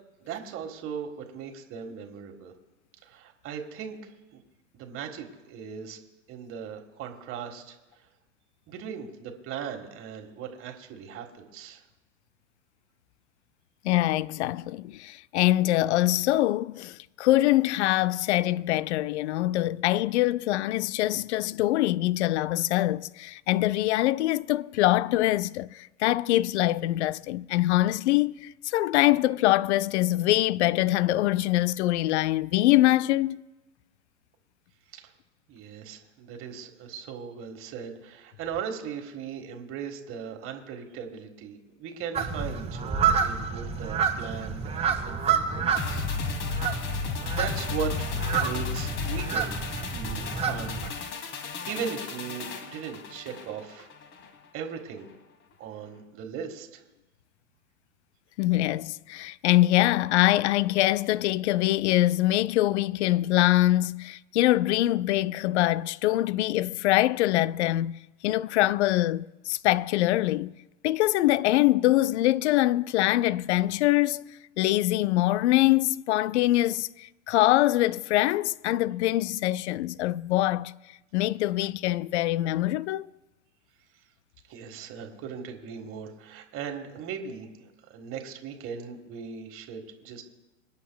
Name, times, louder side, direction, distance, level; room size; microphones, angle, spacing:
voice 1, 0.2-2.5 3.0-4.4 4.7-6.0 6.3-7.8 8.7-11.8 34.9-35.1 35.5-46.1 46.4-48.1 48.4-50.9 51.6-53.9 54.5-55.1 55.6-56.8 84.5-90.2, right 7 dB, 35° right, 1.6 m, -38 dB
voice 2, 13.8-33.4 58.4-68.0 68.2-70.5 70.8-74.2 74.6-80.7 81.1-83.1, left 16 dB, 60° left, 0.5 m, -24 dB
sound 1, 42.1-50.9, right 6 dB, 15° right, 1.2 m, -29 dB
sound 2, 45.8-54.3 54.6-54.8, left 6 dB, 30° left, 1.6 m, -34 dB
26.0 x 9.4 x 2.3 m
hypercardioid pair, 110°, 39 cm